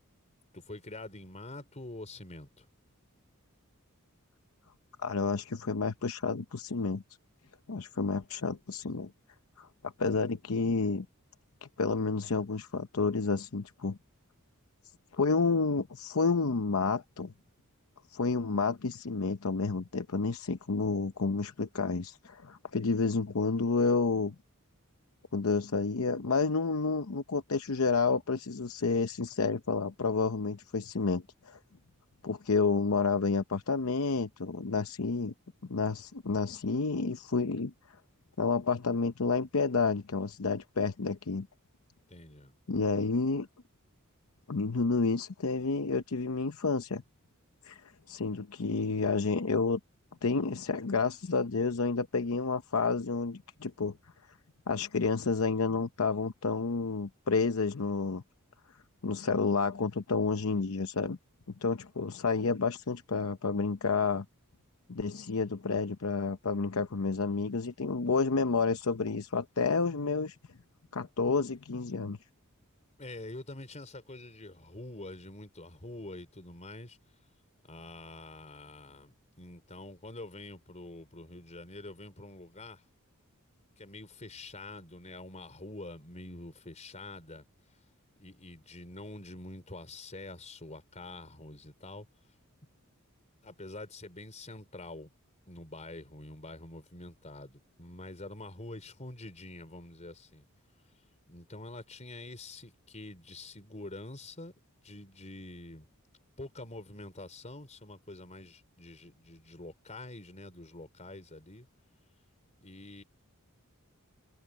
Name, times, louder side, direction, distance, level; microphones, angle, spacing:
voice 1, 0.5-2.7 42.1-42.5 73.0-77.0 77.6-82.8 83.8-87.5 88.2-92.1 93.4-95.1 95.5-100.5 101.3-104.5 104.8-105.9 106.4-111.7 112.6-113.0, left 2 dB, 30° left, 4.3 m, -46 dB
voice 2, 5.0-7.0 7.7-9.1 9.6-11.1 11.6-14.0 15.1-17.3 18.1-24.3 25.3-31.6 32.2-35.3 35.7-37.7 38.4-41.5 42.7-43.5 44.5-47.0 47.6-49.8 50.2-53.9 54.7-58.2 59.0-61.2 61.6-64.2 64.9-70.3 70.9-72.2, left 4 dB, 75° left, 0.8 m, -30 dB
head